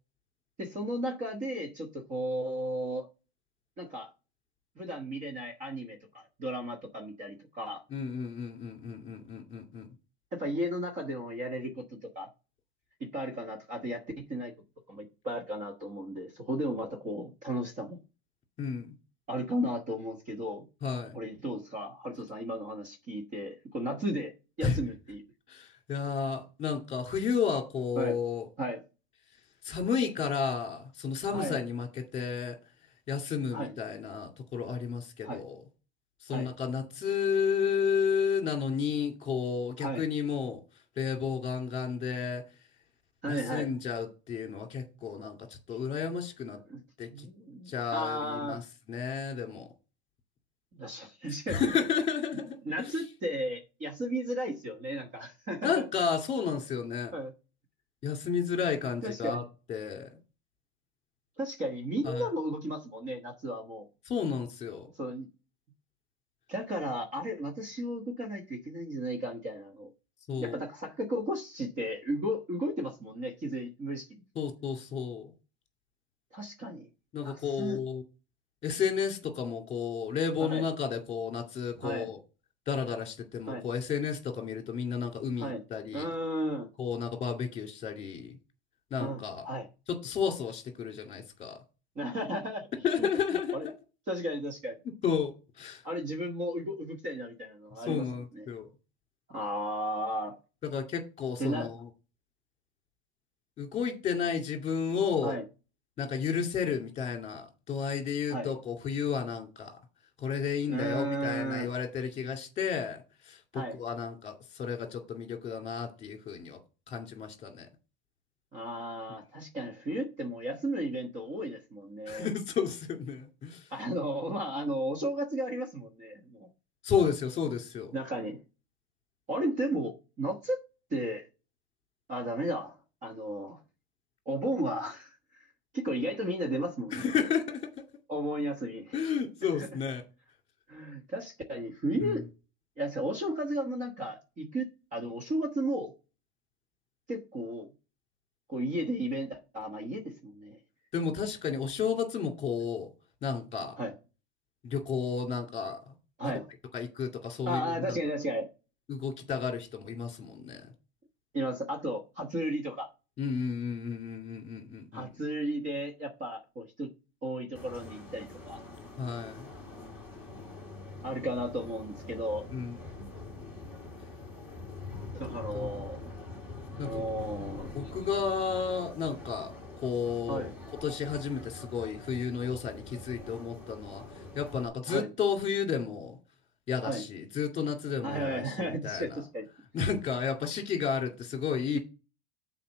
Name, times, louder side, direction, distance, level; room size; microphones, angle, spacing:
voice 1, 0.6-3.1 3.8-4.1 4.8-7.8 10.3-12.3 13.0-14.5 14.9-18.0 19.3-20.7 21.1-25.2 28.0-28.2 28.6-28.8 31.3-31.6 33.5-33.7 35.2-35.4 36.3-36.5 39.8-40.0 43.2-43.7 46.7-46.8 47.1-48.6 50.7-51.6 52.6-55.8 57.1-57.3 59.0-59.4 61.4-63.9 64.9-65.3 66.5-69.9 70.4-74.1 76.3-76.9 77.2-77.8 80.4-80.6 81.8-82.1 83.5-83.6 85.4-85.6 85.9-86.7 89.0-89.7 92.0-92.7 93.0-93.1 93.5-93.7 94.1-94.8 95.8-98.1 98.3-98.5 99.3-100.4 101.4-101.7 104.9-105.4 108.3-108.5 110.7-111.7 113.5-113.8 118.5-122.3 123.7-126.5 127.9-128.4 129.3-130.6 130.9-131.3 132.1-132.8 133.0-133.6 134.3-135.5 135.7-137.0 138.1-138.9 139.6-139.7 140.7-142.2 142.8-145.9 147.1-147.7 148.5-150.6 153.8-154.0 156.2-156.5 157.5-158.5 161.3-162.9 164.9-166.9 167.2-168.6 171.0-172.5 175.1-176.0 176.8-177.7 180.3-180.5 184.9-185.1 186.8-187.0 188.0-189.5 191.7-191.8, equal, 20° right, 1.2 m, -34 dB
voice 2, 7.9-9.9 18.6-18.9 20.8-21.2 24.6-24.8 25.5-28.4 29.6-32.6 33.1-35.6 36.2-40.6 41.0-42.4 43.3-46.6 47.0-47.3 47.7-48.6 48.9-49.7 51.5-52.9 55.6-57.1 58.0-59.4 59.7-60.1 62.0-62.3 64.1-64.9 70.3-70.6 74.4-75.3 77.1-78.0 78.6-82.2 82.7-86.0 86.8-88.4 88.9-89.4 90.0-91.6 92.8-93.6 95.0-95.3 95.6-95.8 97.8-98.7 100.7-101.9 103.6-105.4 106.0-109.8 110.2-116.6 116.9-117.7 122.1-123.7 126.8-127.9 136.9-137.7 138.9-140.0 142.0-142.2 150.9-152.9 153.2-153.8 154.6-155.9 156.2-156.3 156.7-158.0 158.9-160.7 163.2-165.1 169.0-169.5 172.5-172.8 175.5-175.8 176.8-177.0 177.7-179.5 179.8-180.5 180.8-186.2 186.7-189.2 189.7-191.8, left 6 dB, 20° left, 2.3 m, -32 dB
sound 1, 167.5-184.7, left 3 dB, 5° right, 1.7 m, -44 dB
7.6 x 4.3 x 6.5 m
supercardioid pair, 155°, 33 cm